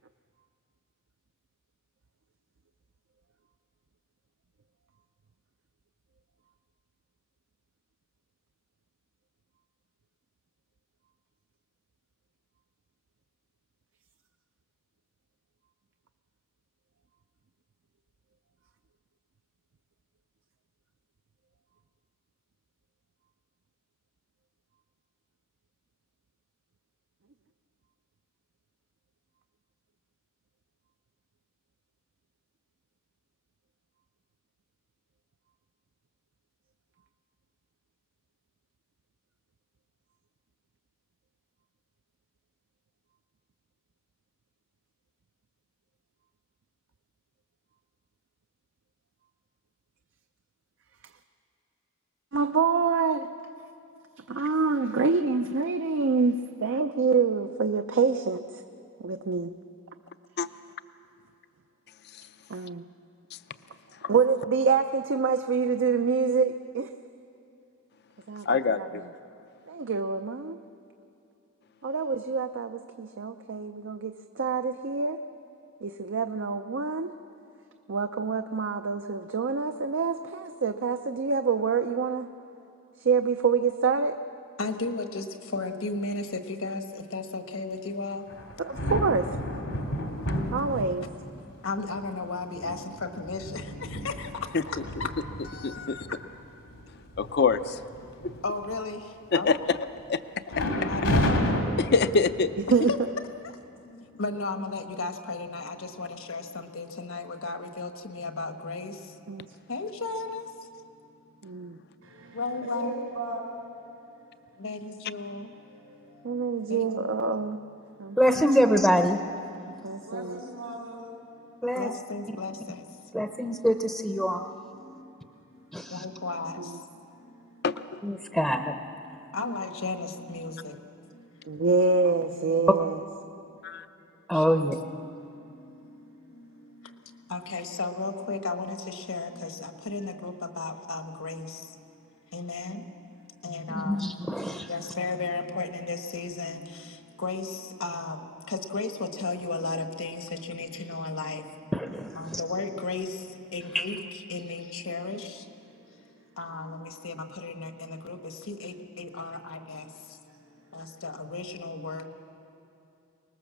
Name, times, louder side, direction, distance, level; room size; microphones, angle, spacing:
voice 1, 52.3-53.3 54.3-58.4 59.0-59.5 62.5-62.8 64.1-66.9 68.3-68.9 69.7-70.6 71.8-75.2 75.8-77.1 77.9-82.3 83.0-84.2 88.6-89.3 90.5-91.1 102.7-102.9 109.3-109.5 111.4-111.8 116.2-117.6 118.0-118.2 119.8-120.4 126.6-126.8 131.5-133.0, right 5 dB, 60° right, 0.5 m, -26 dB
voice 2, 68.5-69.0 94.5-94.6 95.6-96.0 97.2-97.8 99.3-99.6 100.1-100.2 100.6-100.9 101.8-102.5 127.6-128.0 133.6-133.9, left 4 dB, 50° left, 0.5 m, -25 dB
voice 3, 84.6-88.3 91.0-91.1 91.4-95.1 95.4-96.2 98.0-99.7 100.6-101.8 102.8-103.0 103.4-109.3 109.7-111.5 112.3-112.9 114.6-116.4 116.7-117.1 117.9-118.2 121.4-123.2 124.8-127.6 128.2-128.4 129.1-131.7 132.3-132.7 133.2-133.8 134.3-134.7 135.0-144.0 144.7-151.7 152.1-154.0 154.3-156.0 156.4-162.0, left 3 dB, 70° left, 1.4 m, -36 dB
sound 1, 88.3-91.3 92.0-92.1 92.5-96.2 96.7-96.8 97.1-97.6 97.9-98.7 100.5-101.6, left 1 dB, 90° left, 2.7 m, -31 dB
voice 4, 112.0-113.6 114.1-114.7 115.5-116.5 117.9-118.2 119.7-121.1 121.6-121.7 124.8-124.9 125.2-125.9 127.2-127.4 128.2-128.4 129.2-129.3 131.3-131.7 132.4-132.5 134.0-134.3 135.3-137.0 142.0-142.1 143.5-144.1 147.1-147.2 155.7-156.4 159.2-159.3 159.9-160.9, right 2 dB, 80° right, 3.9 m, -43 dB
voice 5, 118.2-119.2 121.6-121.9 123.1-124.5 125.7-126.0 128.0-128.8 134.3-134.7 143.7-144.7 151.7-152.4 153.7-153.9, equal, ahead, 0.7 m, -25 dB
25.0 x 19.5 x 7.2 m
head